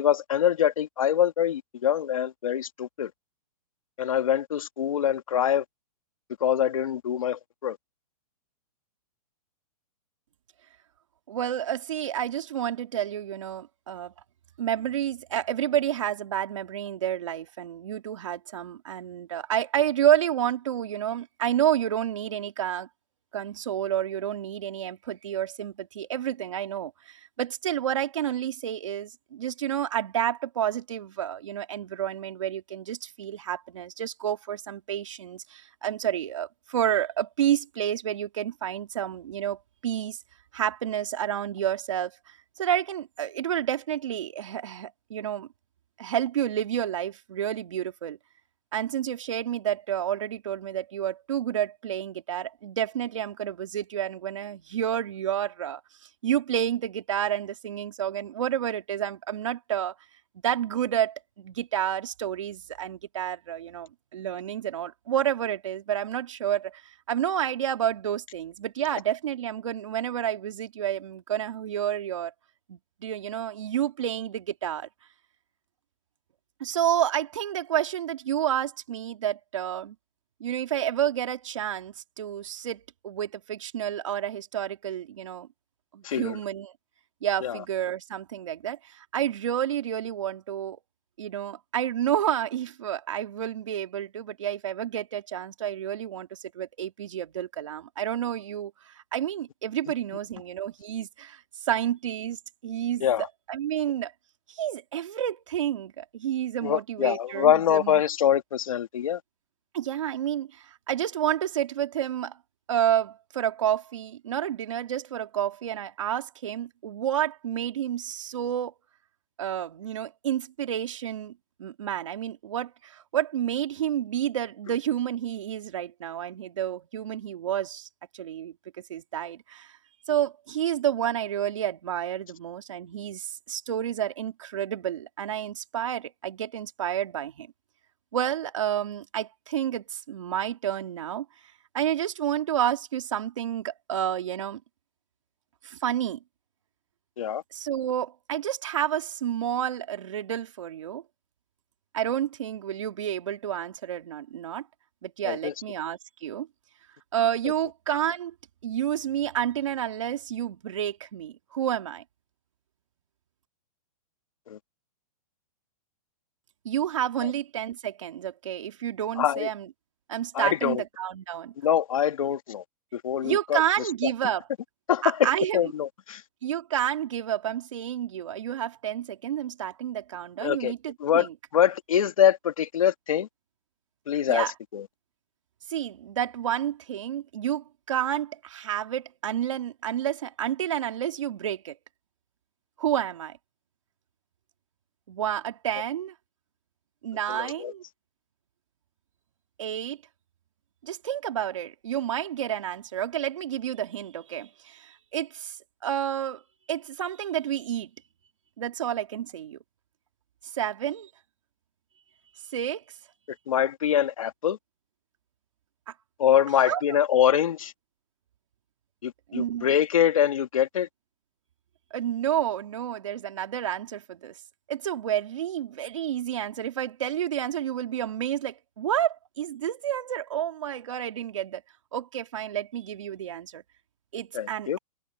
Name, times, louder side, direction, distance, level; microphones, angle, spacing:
voice 1, 0.0-3.1 4.0-5.6 6.4-7.8 86.0-86.4 87.4-87.6 103.0-103.3 106.6-109.2 147.2-147.4 155.2-155.5 164.5-164.6 169.2-169.5 170.3-170.8 171.6-172.6 172.9-173.6 174.9-175.3 175.5-176.2 180.4-180.7 181.0-181.3 181.5-183.3 184.1-184.5 184.7-184.8 197.3-197.7 213.5-214.6 216.2-217.7 219.0-220.9 234.3-234.8, left 9 dB, 60° left, 2.2 m, -24 dB
voice 2, 11.3-14.1 14.6-22.9 23.3-40.2 40.5-45.5 46.0-48.2 48.7-55.8 56.2-59.9 60.4-72.3 72.7-74.9 76.6-79.9 80.4-85.5 85.9-86.7 87.2-90.8 91.2-104.1 104.5-108.0 109.7-112.4 112.7-118.7 119.4-127.9 128.1-128.5 128.9-129.7 130.1-137.5 138.1-141.3 141.7-144.6 145.6-146.2 147.5-151.0 151.9-154.7 155.0-156.5 157.1-158.3 158.6-162.0 166.6-169.7 170.1-171.5 173.2-174.5 175.0-175.7 176.4-181.3 184.2-184.5 185.7-191.8 192.8-193.4 195.1-196.1 197.0-197.8 199.6-200.0 200.8-205.6 205.8-206.4 206.7-207.9 208.6-209.6 210.5-211.1 212.5-212.8 216.7-217.0 219.3-219.7 221.9-224.3 224.7-231.6 231.9-233.6 234.1-234.8, right 10 dB, 55° right, 2.8 m, -30 dB
hypercardioid pair, 175°, 20 cm